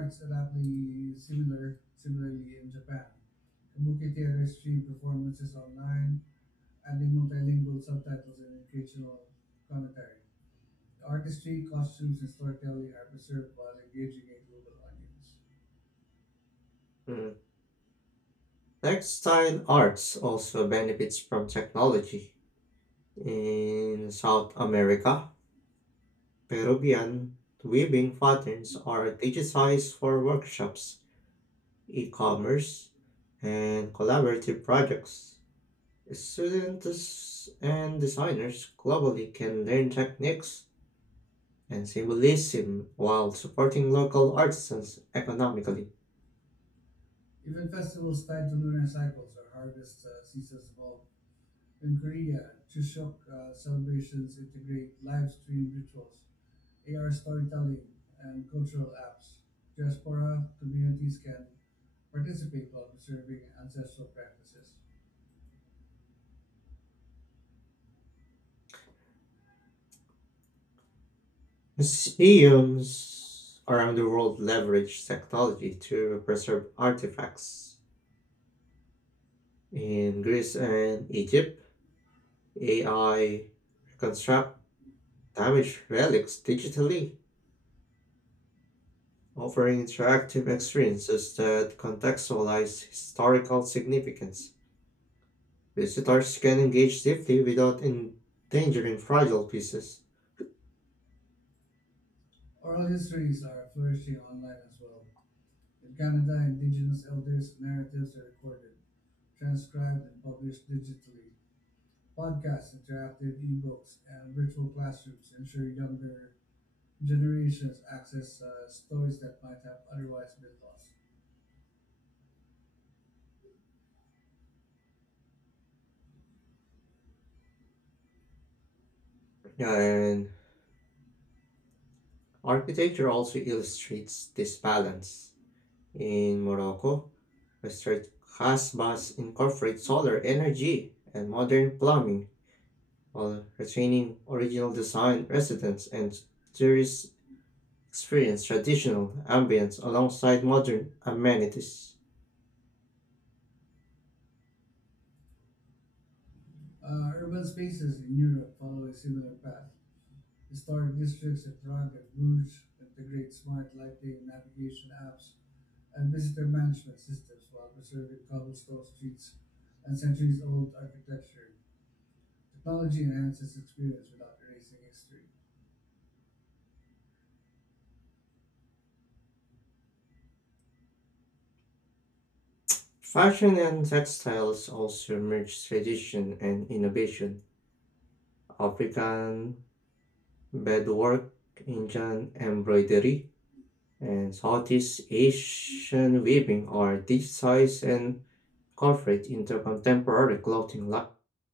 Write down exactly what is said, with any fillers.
It's roughly similar, similarly in Japan. Kabuki theater stream performances online, adding multilingual subtitles and occasional commentary. The artistry, costumes, and storytelling are preserved while engaging a global audience. Mm. Textile arts also benefits from technology. In South America, Peruvian weaving patterns are digitized for workshops, e-commerce, and collaborative projects. Students and designers globally can learn techniques and symbolism while supporting local artisans economically. Even festivals tied to lunar cycles or harvest uh, seasons evolve. In Korea, Chuseok uh, celebrations integrate live stream rituals, A R storytelling, and cultural apps. Diaspora communities can participate while preserving ancestral practices. Museums around the world leverage technology to preserve artifacts. In Greece and Egypt, A I reconstruct damaged relics digitally, offering interactive experiences that contextualize historical significance. Visitors can engage deeply without endangering fragile pieces. Oral histories are flourishing online as well. In Canada, Indigenous elders' narratives are recorded, transcribed, and published digitally. Podcasts, interactive ebooks, and virtual classrooms ensure younger generations access uh, stories that might have otherwise been lost. And architecture also illustrates this balance. In Morocco, Western Casbahs incorporate solar energy and modern plumbing while retaining original design. Residents and tourists experience traditional ambience alongside modern amenities. Uh, urban spaces in Europe follow a similar path. Historic districts in Prague and Bruges integrate smart lighting, navigation apps, and visitor management systems while preserving cobblestone streets and centuries-old architecture. Technology enhances experience without erasing history. Fashion and textiles also merge tradition and innovation. African beadwork, Indian embroidery, and Southeast Asian weaving are digitized and incorporated into contemporary clothing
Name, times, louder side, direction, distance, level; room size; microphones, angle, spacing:
voice 1, 0.0-1.7 2.0-3.1 3.7-6.2 6.8-9.2 9.7-10.2 11.0-15.1 47.4-51.0 51.8-56.1 56.8-57.9 58.2-59.3 59.8-61.5 62.1-64.6 102.6-105.0 105.8-108.7 109.4-111.3 112.2-113.8 114.1-116.3 117.0-120.8 141.2-141.3 156.3-159.7 160.5-162.6 163.0-165.3 165.9-169.3 169.8-171.5 172.6-175.2 195.7-195.8, equal, 40° left, 1.0 m, -34 dB
voice 2, 18.8-22.2 23.2-25.2 26.5-27.3 27.6-30.9 31.9-32.8 33.4-35.3 36.1-40.6 41.7-45.8 71.8-77.7 79.7-81.5 82.6-83.4 84.0-84.5 85.3-87.1 89.4-94.5 95.8-98.1 98.5-99.9 129.6-130.3 132.4-135.2 135.9-137.0 137.6-138.0 138.3-140.8 141.1-142.2 143.1-146.1 146.5-147.1 147.9-151.9 182.7-182.8 183.1-187.4 188.6-189.5 190.5-191.2 191.7-193.2 194.0-198.1 198.8-201.0, equal, 15° left, 1.0 m, -27 dB
3.2 x 2.6 x 2.4 m
head